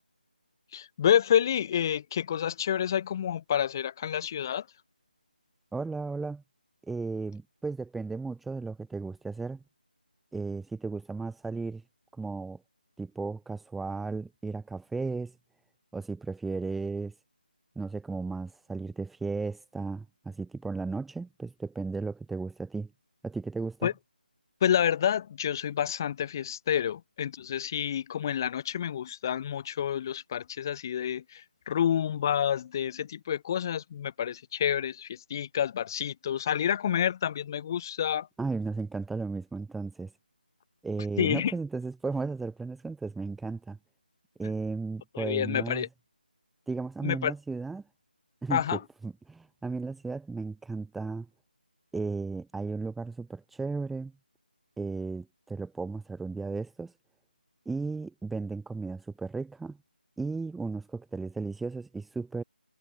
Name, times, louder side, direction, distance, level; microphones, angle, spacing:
voice 1, 0.7-4.6 23.8-23.9 24.6-38.3 41.2-41.5 45.1-45.9 47.0-47.3 48.5-48.8, left 9 dB, 20° left, 1.4 m, -28 dB
voice 2, 5.7-6.4 6.9-9.6 10.3-11.8 12.1-12.6 13.0-15.4 15.9-17.1 17.8-22.9 23.2-23.9 38.4-40.1 40.8-43.8 44.4-45.8 46.7-47.8 48.4-51.3 51.9-54.1 54.8-56.9 57.7-59.8 60.2-62.4, right 3 dB, ahead, 0.7 m, -35 dB
figure-of-eight pair, 170°, 5 cm